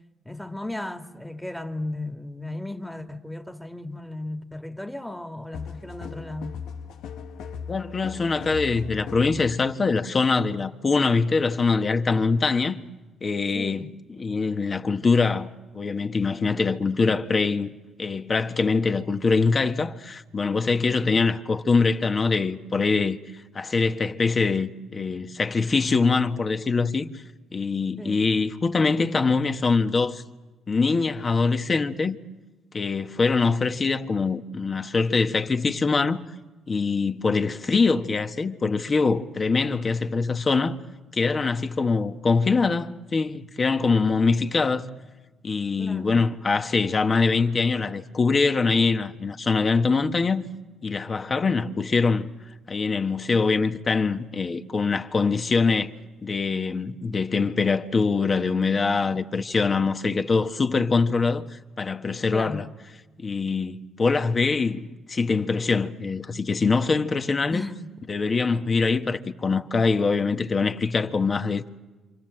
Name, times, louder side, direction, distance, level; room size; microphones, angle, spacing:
voice 1, 0.3-6.6 13.5-13.9 28.0-28.2 45.8-46.2 62.3-62.7 67.5-67.9, left 1 dB, 5° left, 1.9 m, -35 dB
sound 1, 5.5-9.7, left 6 dB, 90° left, 1.6 m, -38 dB
voice 2, 7.7-12.8 13.2-15.5 15.7-17.7 18.0-23.2 23.5-27.1 27.5-30.2 30.7-32.2 32.7-36.2 36.7-40.8 41.1-44.9 45.4-50.5 50.8-52.3 52.7-55.9 56.2-62.6 63.2-67.6 68.1-71.7, left 4 dB, 35° left, 1.4 m, -23 dB
27.0 x 27.0 x 7.8 m
cardioid pair, 90°, 0 cm